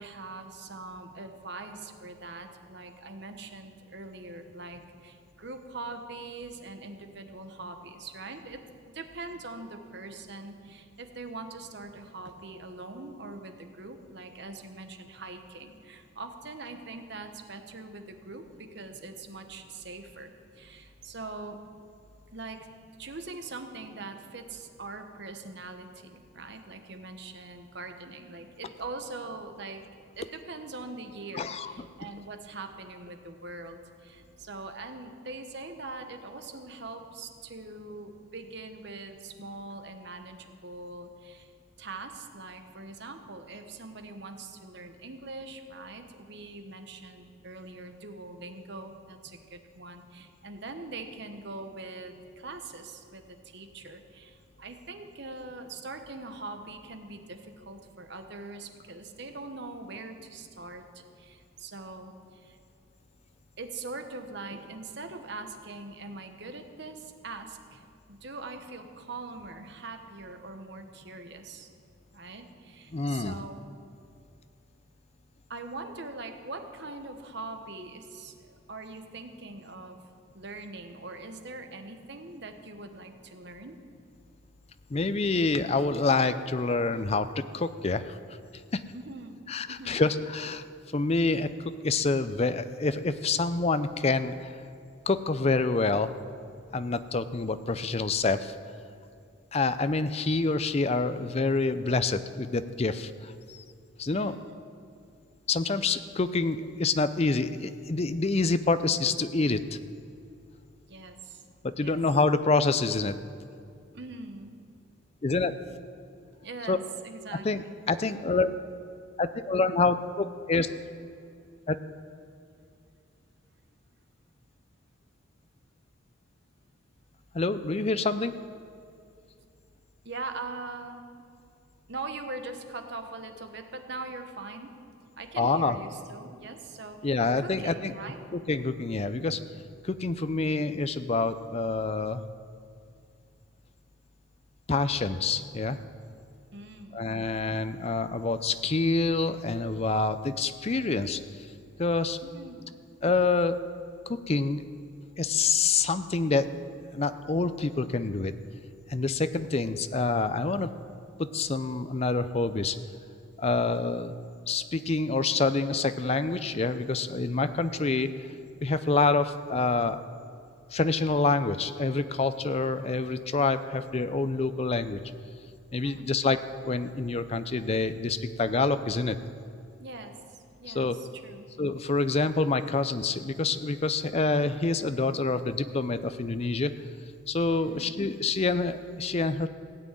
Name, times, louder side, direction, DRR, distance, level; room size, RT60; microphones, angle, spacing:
voice 1, 0.0-8.6 8.9-21.6 22.3-22.7 23.0-29.9 30.2-41.5 41.8-62.6 63.6-67.8 68.1-71.7 72.1-73.6 75.5-80.0 80.3-83.8 88.9-89.4 89.7-90.0 104.1-104.6 110.9-111.4 111.8-112.0 113.9-114.5 116.4-117.7 130.0-131.1 131.9-134.7 135.2-138.2 146.5-147.0 152.2-152.6 175.8-176.1 179.8-180.2 180.6-181.5 187.6-188.0, right 3 dB, 55° right, 6 dB, 1.1 m, -42 dB
voice 2, 31.3-31.7 72.9-73.3 84.9-88.2 88.7-88.8 89.5-90.6 90.9-94.6 95.1-96.1 96.7-98.5 99.5-103.6 104.0-104.4 105.5-109.8 111.6-113.1 115.2-115.5 116.7-116.8 117.4-118.5 119.2-120.7 121.7-121.8 127.3-128.3 135.4-135.8 137.0-137.9 138.3-139.4 139.8-142.2 144.7-145.8 146.9-151.2 151.8-152.2 153.0-153.6 154.1-154.6 155.2-156.5 156.9-158.3 158.9-160.7 161.2-162.8 163.4-164.1 164.5-168.3 168.6-170.0 170.7-175.0 175.7-176.4 176.6-179.2 180.7-181.0 181.6-186.7 187.3-189.5, left 3 dB, 30° left, 12 dB, 0.5 m, -27 dB
16.5 x 6.2 x 9.1 m, 2.5 s
head